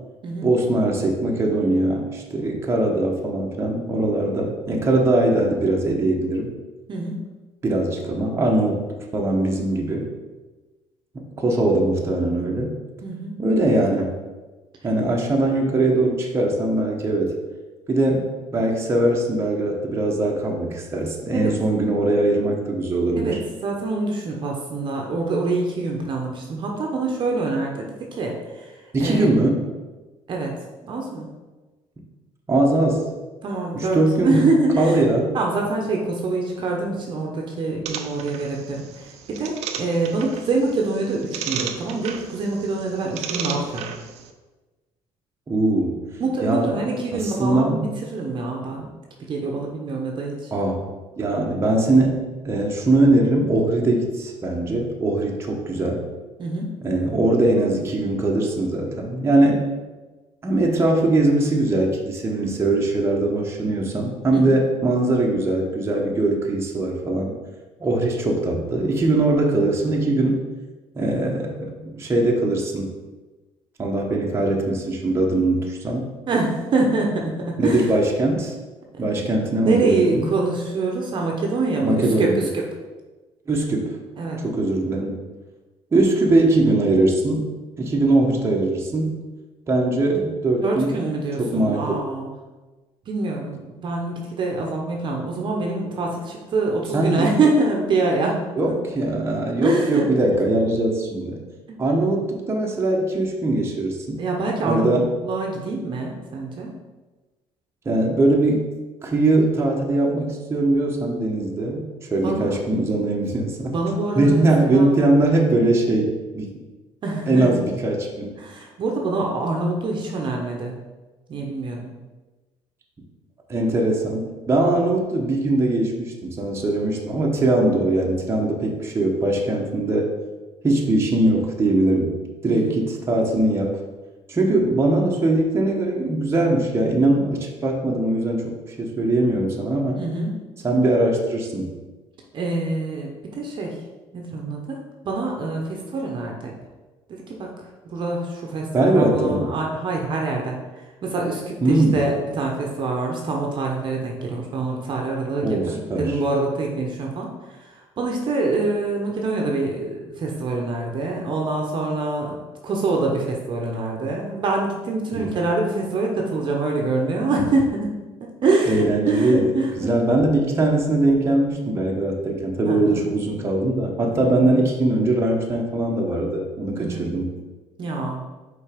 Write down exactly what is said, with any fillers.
Bosna Hersek, Makedonya, işte Karadağ falan filan oralarda. Yani Karadağ'ı da biraz eleyebilirim. Hı hı. Birazcık ama. Arnavut falan bizim gibi. Kosova'da muhtemelen öyle. Hı hı. Öyle yani. Yani aşağıdan yukarıya doğru çıkarsan belki evet. Bir de belki seversin Belgrad'da biraz daha kalmak istersin. En Evet. son günü oraya ayırmak da güzel Evet, olabilir. zaten onu düşünüp aslında orada orayı iki gün planlamıştım. Hatta bana şöyle önerdi. Dedi ki, İki gün e, mü? evet, az mı? Az az. Tamam, Üç dört. dört gün kal ya. Tamam, zaten şey Kosova'yı çıkardığım için oradaki günümü oraya verebilirim. Bir de e, bana Kuzey Makedonya'da üç gün dedi. Tamam, dedim ki Kuzey Makedonya'da ben üç gün ne yapacağım? Uuu. Muhte Ya muhtemelen iki günde aslında falan bitiririm ya ben gibi geliyor bana, bilmiyorum ya da hiç. ah yani ben seni e, şunu öneririm. Ohrid'e git bence. Ohrid çok güzel. Hı hı. E, orada en az iki gün kalırsın zaten. Yani hem etrafı gezmesi güzel. Kilise milise öyle şeylerden hoşlanıyorsan. Hı Hem hı. de manzara güzel. Güzel bir göl kıyısı var falan. Ohrid çok tatlı. İki gün orada kalırsın. iki gün e, şeyde kalırsın. Allah beni kahretmesin şimdi adını unutursam. Nedir başkent? Başkenti ne oluyor Nereyi onun? konuşuyoruz? Ha, Makedonya mı? Üsküp, Makedonya. Üsküp. Üsküp. Evet. Çok özür dilerim. Üsküp'e iki gün ayırırsın. İki gün Ohrid'e ayırırsın. Bence dört Dört gün gün mü çok diyorsun? makul. Wow. Bilmiyorum. Ben gitgide azaltmayı planlıyorum. O zaman benim tatil çıktı otuz güne Sen bir aya. yok ya. Yok yok bir dakika yapacağız şimdi. Arnavutluk'ta mesela iki üç gün geçirirsin. Ya belki Orada Arnavutluğa gideyim mi sence? yani böyle bir kıyı tatili yapmak istiyorum diyorsan denizde şöyle Bana birkaç gün uzanayım diyorsan. bana bu arada Benim, yani benim mesela planlar hep böyle şey bir, en az birkaç gün. bu arada bana Arnavutluğu hiç önermedi. Niye bilmiyorum. Enteresan. Ben Arnavutluğu bir günde geçmiştim sana söylemiştim ama Tiran'da o yani Tiran'da pek bir şey yok. Başkentinde hiçbir işin yok diyebilirim. Direkt git tatilini yap. Çünkü bana söylediklerine göre güzelmiş ya. İnan açıp bakmadım o yüzden çok bir şey söyleyemiyorum sana Hı ama hı. sen bir araştırırsın. Ee, bir de şey, nedir onun adı? Bana e, festival önerdi hep. Dedi ki bak, burada şu festival var. Belgrad'da Bunu... mı? A- Hayır, her yerde. Mesela Üsküp'te Hmm. işte bir tane festival varmış. Tam o tarihlere denk geliyormuş. Ben onu bir tarih aralığı O girdim. Dedim bu süper. aralıkta gitmeyi düşünüyorum falan. Bana işte e, Makedonya'da bir festival önerdi. Ondan sonra Kosova'da bir festival önerdi. Ben gittiğim bütün ülkelerde bir festivale katılacağım, öyle görünüyor. Eğlenceli. Güzel. Ben de bir iki tanesine denk gelmiştim Belgrad'dayken. Tabii orada çok uzun kaldım da. Hatta benden iki gün önce Rammstein falan da vardı. Onu kaçırdım. Ya.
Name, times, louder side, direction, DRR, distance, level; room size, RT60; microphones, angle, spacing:
voice 1, 0.4-6.5 7.6-8.8 9.1-10.1 11.1-12.8 13.4-14.1 14.8-17.3 17.9-23.4 28.9-29.7 32.5-33.1 33.7-34.5 34.8-35.3 45.5-46.0 46.4-46.7 47.2-47.9 50.5-50.8 51.2-52.2 52.4-56.1 56.8-59.7 60.4-67.3 67.8-70.4 71.0-72.9 73.8-76.1 77.6-78.5 79.0-80.3 81.8-82.4 83.5-84.0 84.4-85.2 85.9-87.5 87.8-89.2 89.7-91.0 91.4-92.0 96.9-97.3 98.6-101.4 101.8-104.2 104.6-105.1 107.8-108.7 109.0-113.7 114.1-116.5 117.3-118.3 123.5-130.1 130.6-132.1 132.4-133.8 134.3-140.0 140.6-141.7 148.7-149.5 151.6-152.0 155.4-156.2 165.1-165.3 168.7-169.5 169.8-177.3, right 2 dB, 25° right, -1 dB, 1.1 m, -21 dB
voice 2, 6.9-7.2 13.0-13.3 21.3-21.6 23.1-29.3 30.3-30.6 30.8-31.3 33.4-34.0 34.2-35.0 35.3-43.9 46.2-48.9 49.3-50.5 56.4-56.7 64.3-64.6 76.3-77.8 78.9-79.1 79.6-82.6 84.2-84.4 90.6-92.3 93.1-98.7 99.6-100.1 101.7-101.8 104.2-104.9 105.2-106.7 112.2-112.5 113.7-115.0 117.0-117.5 118.4-120.7 121.3-121.9 132.5-132.9 139.9-140.4 142.3-143.8 144.1-146.5 147.1-147.5 147.8-162.4 162.6-167.9 168.2-169.9 172.6-173.0 174.2-174.3 176.8-177.1 177.8-178.2, right 3 dB, 45° right, 0 dB, 1.0 m, -25 dB
sound 1, 37.9-44.3, right 7 dB, 75° right, 0.6 m, -34 dB
5.4 x 4.0 x 5.1 m, 1.2 s
cardioid pair, 130°, 11 cm